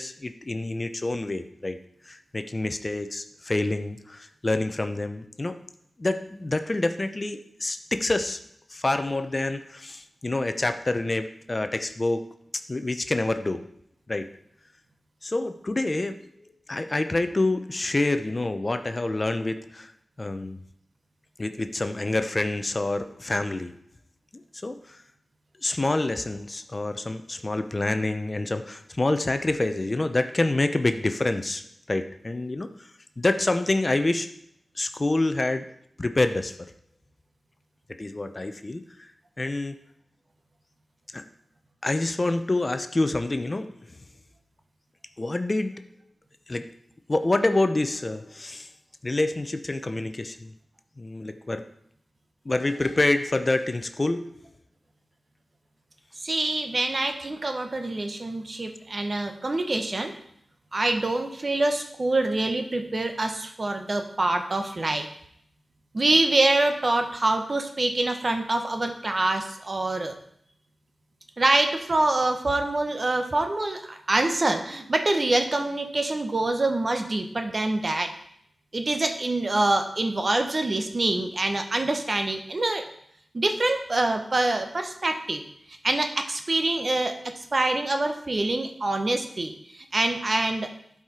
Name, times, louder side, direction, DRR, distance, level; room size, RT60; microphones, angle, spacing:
voice 1, 0.0-1.8 2.1-5.6 6.0-8.4 8.7-12.2 12.7-13.7 14.1-14.3 15.2-19.9 20.2-20.6 21.4-23.7 24.6-25.0 25.6-31.6 31.9-32.7 33.2-34.3 34.8-35.7 36.0-36.6 38.0-38.8 39.4-39.8 41.1-41.2 41.8-43.7 45.2-45.8 46.5-46.7 47.1-48.7 49.0-50.5 51.0-51.6 52.5-54.3, left 2 dB, 35° left, 9 dB, 0.6 m, -27 dB
voice 2, 56.2-60.1 60.7-65.1 65.9-70.1 71.4-78.1 78.7-82.8 83.3-85.4 85.8-90.7, right 2 dB, 45° right, 5 dB, 1.1 m, -25 dB
11.5 x 4.9 x 4.3 m, 0.69 s
wide cardioid pair, 60°, 0 cm